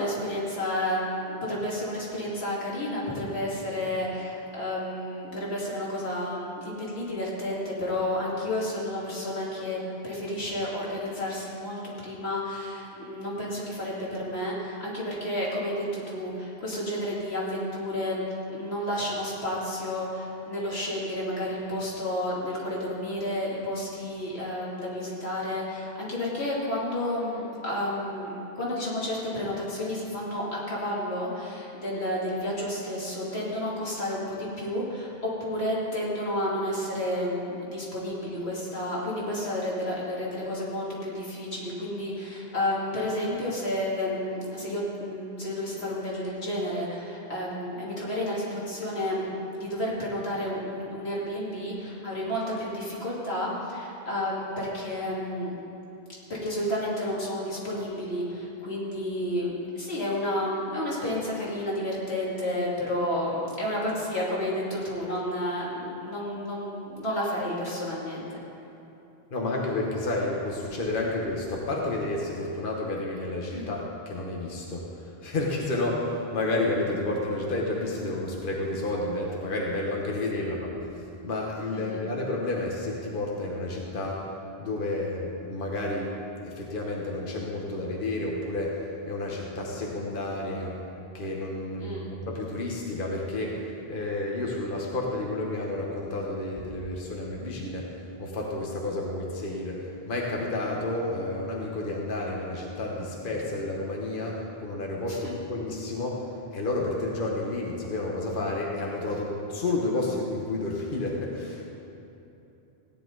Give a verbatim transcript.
L'esperienza potrebbe essere un'esperienza carina, potrebbe essere, um, potrebbe essere una cosa di, di divertente, però anch'io essendo una persona che preferisce organizzarsi molto prima, non penso che farebbe per me, anche perché, come hai detto tu, questo genere di avventure non lasciano spazio nello scegliere magari il posto nel quale dormire, i posti eh, da visitare, anche perché quando, um, quando diciamo certe prenotazioni si fanno a cavallo del, del viaggio stesso, tendono a costare un po' di più oppure tendono a non essere disponibili, questa, quindi questo rende, rende le cose molto più difficili. Quindi um, per esempio se, se, io, se io dovessi fare un viaggio del genere um, e mi troverei nella situazione di dover prenotare un, un Airbnb, avrei molta più difficoltà uh, perché, perché solitamente non sono disponibili, quindi sì, è una, è un'esperienza carina, divertente, però è una pazzia, come hai detto tu, non, non, non, non la farei personalmente. No, ma anche perché sai, può succedere anche questo, a parte che devi essere fortunato che arrivi nella città che non hai visto, perché sennò magari capito ti porti in una città che hai già visto, è uno spreco di soldi, magari è bello anche rivederla, ma il reale problema è se ti porta in una città dove magari effettivamente non c'è molto da vedere, oppure è una città secondaria che non proprio turistica, perché eh, io sulla scorta di quello che mi hanno raccontato dei, delle persone a me vicine ho fatto questa cosa con Wizz Air, ma è capitato eh, a un amico di andare in una città dispersa della Romania con un aeroporto piccolissimo e loro per tre giorni lì non sapevano cosa fare e hanno trovato solo due posti in cui dormire.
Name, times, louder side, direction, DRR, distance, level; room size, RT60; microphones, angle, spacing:
voice 1, 0.0-18.2 18.5-55.5 56.3-59.5 59.7-68.4 73.5-73.7 80.3-80.5 81.7-82.0 91.8-92.1 105.1-105.3, left 1 dB, 85° left, -6 dB, 2.9 m, -31 dB
voice 2, 69.3-84.3 84.6-86.1 86.4-90.7 91.1-111.7, left 2 dB, 55° left, -2 dB, 1.4 m, -31 dB
17.0 x 10.0 x 3.9 m, 3.0 s
omnidirectional pair, 1.1 m